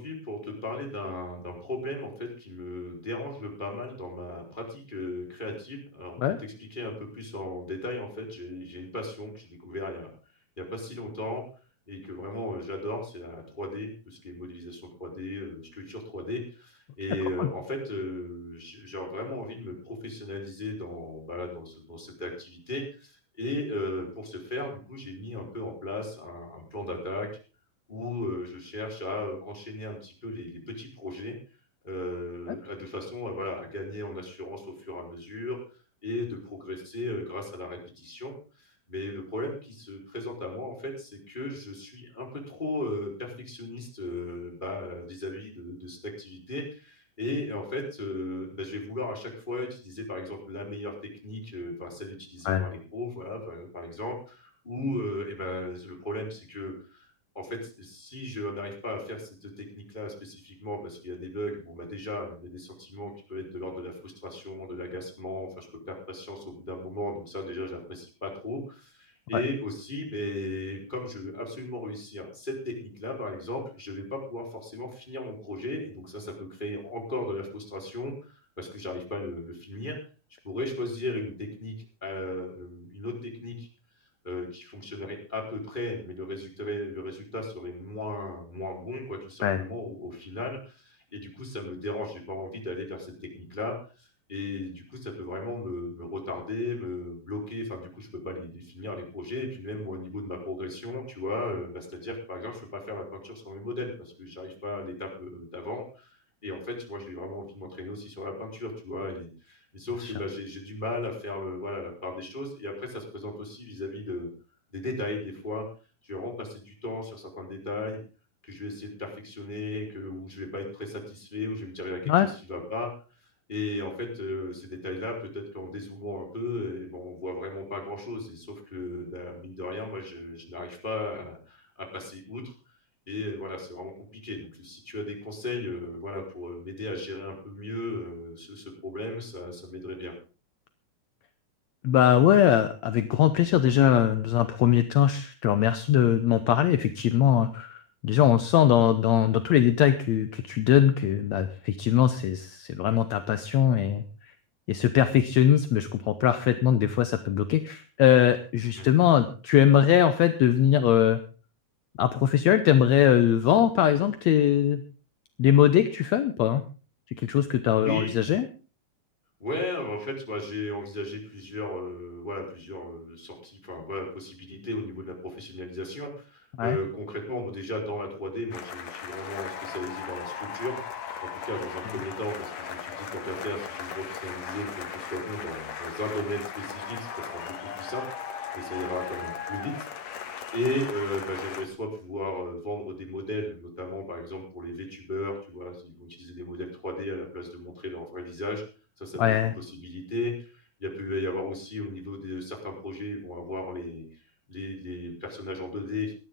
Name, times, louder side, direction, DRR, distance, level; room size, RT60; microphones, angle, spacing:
voice 1, 0.0-10.1 10.6-11.4 11.9-27.3 27.9-31.4 31.8-35.6 36.0-50.9 51.2-57.1 57.3-80.0 80.4-81.7 82.0-83.7 84.2-114.3 114.7-115.7 116.0-118.0 118.4-122.9 123.5-132.5 133.1-140.1 158.7-158.9 167.6-168.2 169.4-180.8 181.2-188.0 188.5-189.9 190.2-198.6 199.0-200.5 200.8-204.1 204.5-206.1, left 2 dB, 15° left, 0 dB, 4.4 m, -36 dB
voice 2, 141.8-154.0 154.7-161.2 162.0-164.8 165.4-166.6 167.2-168.5 176.6-176.8 199.2-199.5, left 11 dB, 70° left, 10 dB, 2.0 m, -21 dB
sound 1, 178.5-191.6, left 8 dB, 90° left, 3.1 m, -37 dB
19.5 x 13.0 x 3.8 m, 0.35 s
omnidirectional pair, 3.5 m